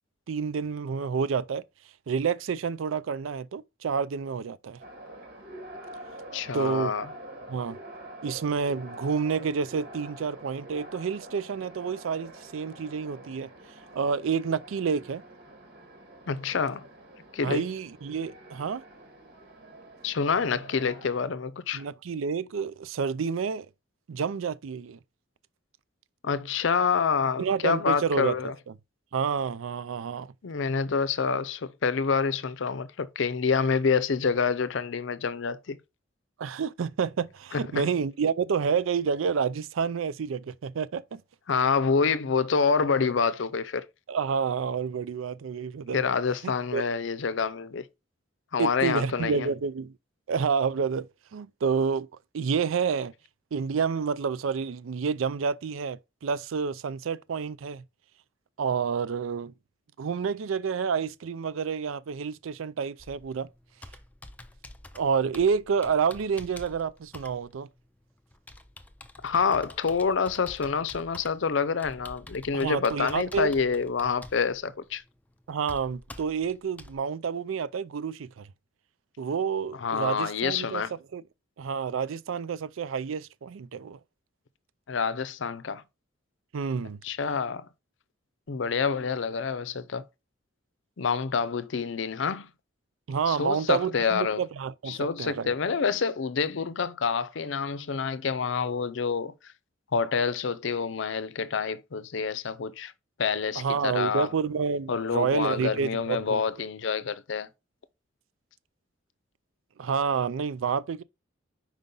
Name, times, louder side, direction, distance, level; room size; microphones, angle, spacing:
voice 1, 0.3-1.6 2.1-4.8 6.5-6.9 7.5-7.8 8.2-13.5 13.9-15.2 17.4-18.8 21.7-23.7 24.1-25.0 27.4-28.3 29.1-30.3 36.4-41.2 44.1-46.0 46.4-46.8 48.6-49.9 50.3-52.1 52.3-53.1 53.5-57.8 58.6-59.5 60.0-63.5 64.9-67.7 72.5-73.5 75.5-78.5 79.2-80.8 81.1-81.2 81.6-84.0 86.5-87.0 93.1-95.5 103.6-106.4 109.8-111.0, right 6 dB, 85° right, 0.4 m, -29 dB
sound 1, 4.8-21.2, right 1 dB, 55° right, 1.7 m, -46 dB
voice 2, 6.3-7.1 16.3-16.8 17.3-17.6 20.0-21.8 26.2-28.5 30.4-35.8 37.5-37.8 41.5-43.8 45.9-47.9 48.5-49.5 69.2-75.0 79.7-80.9 84.9-85.8 87.0-87.7 88.5-90.1 91.0-92.5 93.3-94.4 94.9-99.3 99.9-102.9 103.2-104.3 104.9-107.5, left 5 dB, 70° left, 0.5 m, -27 dB
Computer keyboard, 63.0-77.0, left 1 dB, 10° left, 0.4 m, -48 dB
5.3 x 4.9 x 3.8 m
head